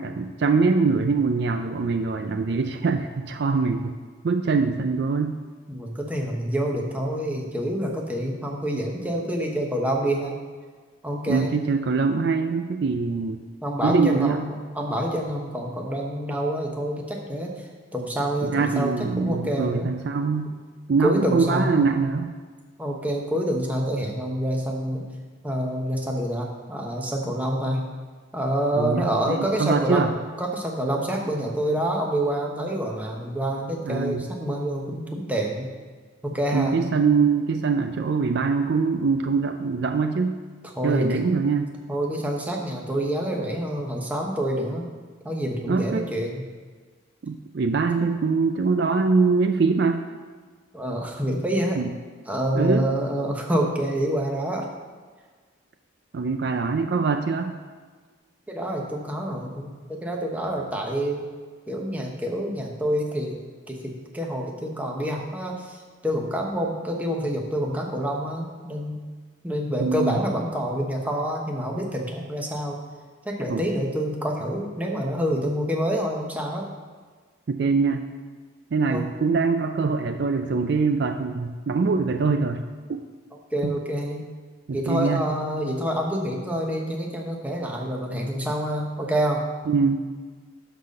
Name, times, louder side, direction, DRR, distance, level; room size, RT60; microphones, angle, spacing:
voice 1, 0.0-3.9 4.2-5.4 11.3-13.4 13.8-14.4 18.4-20.5 20.9-22.3 28.7-30.1 33.8-34.2 36.5-40.4 40.8-41.7 45.7-46.0 47.2-50.0 51.8-51.9 52.5-52.9 56.1-57.5 69.8-70.2 73.5-73.6 77.5-78.0 78.7-82.6 82.9-83.0 83.6-83.8 84.7-85.2 89.7-90.0, right 4 dB, 55° right, 7 dB, 0.4 m, -23 dB
voice 2, 5.7-10.4 11.0-11.5 13.6-19.9 21.0-21.9 22.8-25.0 25.4-27.8 28.3-35.7 36.2-36.7 40.6-41.2 41.9-44.9 45.2-46.4 50.7-51.8 52.3-54.7 58.5-61.2 61.7-63.4 63.7-69.0 69.4-72.8 73.2-76.7 78.9-79.0 83.5-84.3 84.7-89.4, right 1 dB, 5° right, 0 dB, 1.0 m, -27 dB
10.5 x 4.1 x 6.5 m, 1.5 s
head